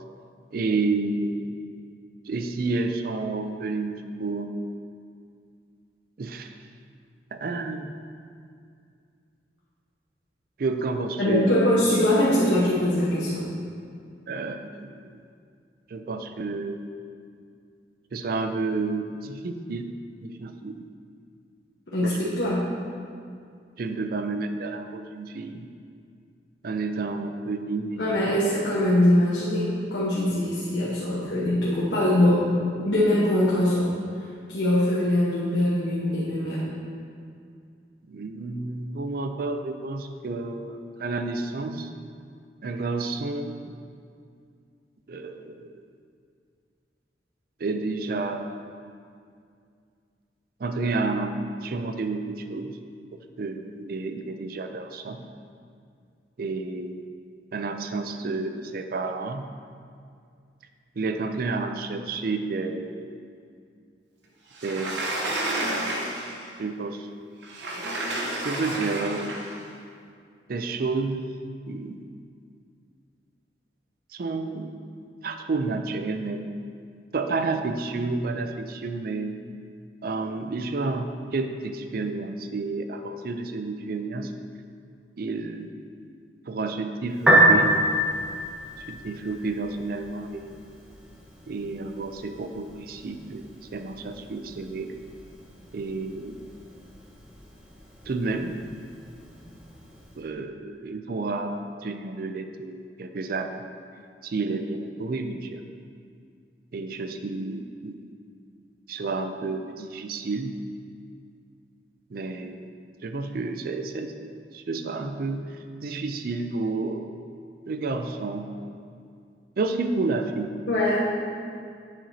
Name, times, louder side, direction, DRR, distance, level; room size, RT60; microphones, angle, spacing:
voice 1, 0.5-1.5 2.3-4.5 6.2-6.5 7.3-7.9 10.6-11.5 14.3-15.1 15.9-16.8 18.1-19.9 20.2-20.9 22.0-22.2 23.8-25.6 26.6-28.2 38.1-41.9 42.6-43.7 45.1-45.7 47.6-48.6 50.6-52.7 53.4-55.2 56.4-57.1 57.5-59.5 61.0-63.1 64.6-65.4 66.6-67.1 68.4-69.4 70.5-71.3 71.7-72.0 74.1-74.7 75.2-76.4 77.1-79.3 80.0-81.1 81.3-84.3 85.2-85.7 86.5-87.8 88.9-90.5 91.5-93.4 93.7-95.0 95.7-96.3 98.1-98.6 100.2-103.6 104.2-105.6 106.7-108.0 108.9-110.6 112.1-112.7 113.0-115.5 115.8-117.1 117.7-118.5 119.6-120.5, right 3 dB, 55° right, 7 dB, 0.4 m, -30 dB
voice 2, 11.2-13.5 21.9-22.6 28.0-32.5 32.8-33.9 34.5-36.7 120.7-121.0, left 1 dB, 85° left, -8 dB, 1.2 m, -22 dB
Sliding door, 64.5-66.5 67.4-69.6, right 1 dB, 85° right, 1.0 m, -30 dB
Piano, 87.1-100.1, right 1 dB, 5° right, 1.2 m, -28 dB
9.0 x 7.0 x 2.8 m, 2.3 s
head